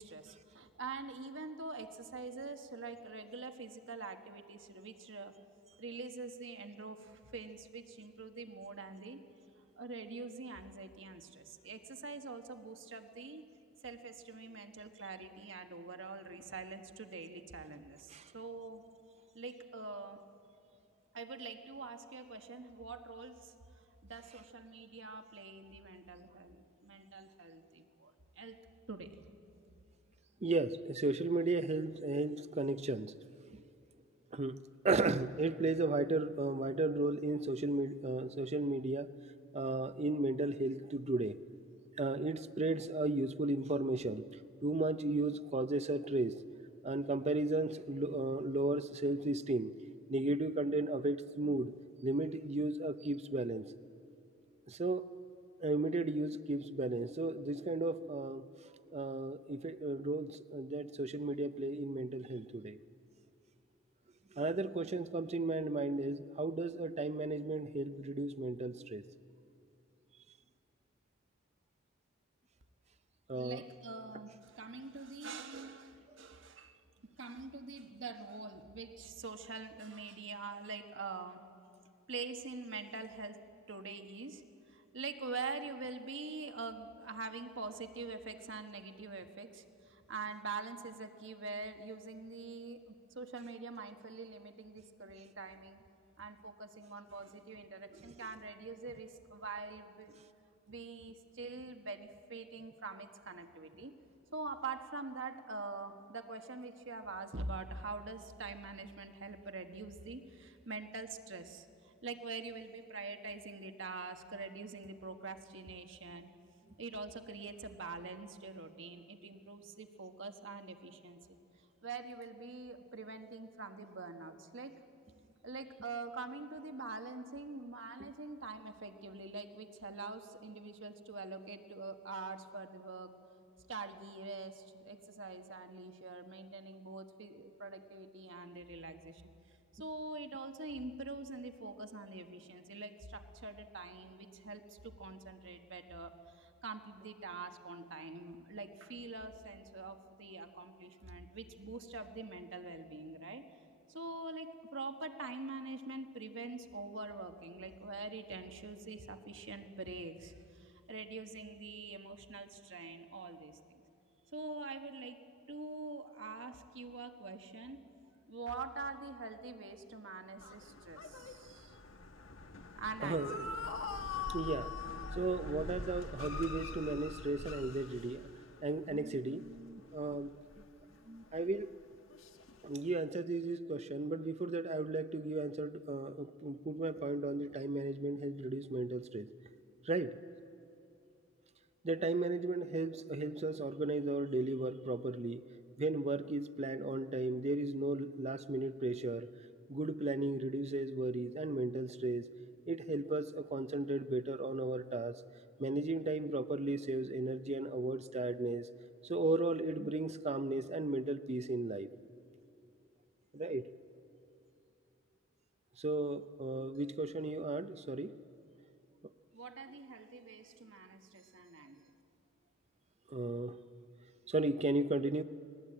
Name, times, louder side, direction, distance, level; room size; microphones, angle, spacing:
voice 1, 0.0-5.3 5.8-9.2 9.7-13.4 13.8-18.8 19.3-20.2 21.1-23.5 24.0-29.2 73.3-81.5 82.1-84.4 84.7-95.8 96.2-100.1 100.7-103.9 104.3-116.3 116.8-121.2 121.8-124.7 125.4-133.1 133.7-139.2 139.7-153.4 153.9-163.8 164.3-167.8 168.3-171.8 172.8-173.4 179.0-179.1 180.4-180.5 219.3-221.9, right 3 dB, 65° right, 1.4 m, -45 dB
voice 2, 30.4-33.1 34.3-34.6 34.8-39.1 39.5-41.4 42.0-44.2 44.6-46.3 46.8-49.7 50.1-51.7 52.0-53.7 54.7-55.1 55.6-58.4 58.9-62.8 64.4-69.0 73.3-73.6 173.0-173.3 174.3-174.7 175.1-178.3 178.6-180.4 181.1-181.7 182.6-189.3 189.9-190.2 191.8-195.4 195.8-199.3 199.7-202.3 202.7-205.2 205.6-208.7 209.0-211.9 213.3-213.6 215.8-218.1 223.1-223.6 224.3-225.2, right 2 dB, 35° right, 0.6 m, -35 dB
sound 1, 170.4-178.9 179.2-181.7 182.1-182.7, left 3 dB, 85° left, 1.5 m, -44 dB
30.0 x 20.5 x 8.7 m
head